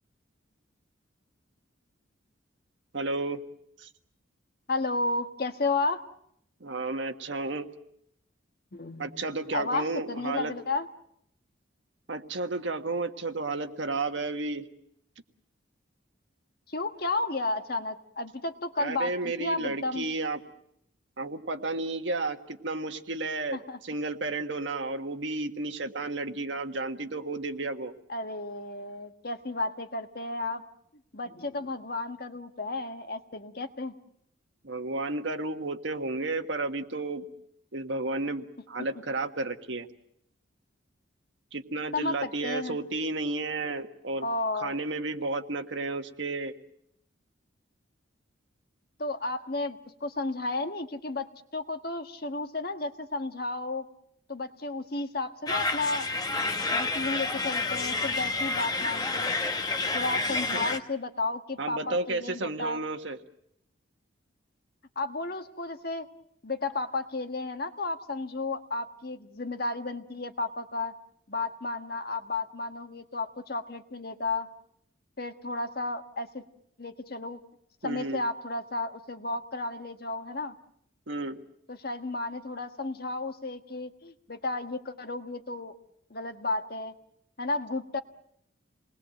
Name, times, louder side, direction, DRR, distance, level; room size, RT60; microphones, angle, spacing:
voice 1, 2.9-3.4 3.8-3.9 6.6-7.7 9.0-10.5 12.1-14.7 18.8-20.4 21.2-27.9 34.6-37.2 37.7-39.9 41.5-44.2 44.6-46.5 60.5-60.7 61.6-63.2 77.8-78.2 81.1-81.4, right 3 dB, 70° right, 7 dB, 1.6 m, -32 dB
voice 2, 4.7-6.0 8.7-9.2 9.5-10.9 16.7-20.1 23.5-23.8 28.1-30.6 31.1-33.9 41.9-42.8 44.2-44.7 49.0-53.9 54.3-56.1 56.7-59.3 59.9-62.8 64.9-66.1 66.4-70.9 71.3-74.5 75.2-76.4 76.8-77.4 77.8-80.5 81.7-85.7 86.1-86.9 87.4-88.0, left 2 dB, 50° left, 7 dB, 1.4 m, -33 dB
sound 1, 55.5-60.8, left 3 dB, 20° left, 1.1 m, -29 dB
28.0 x 20.5 x 7.8 m, 0.74 s
head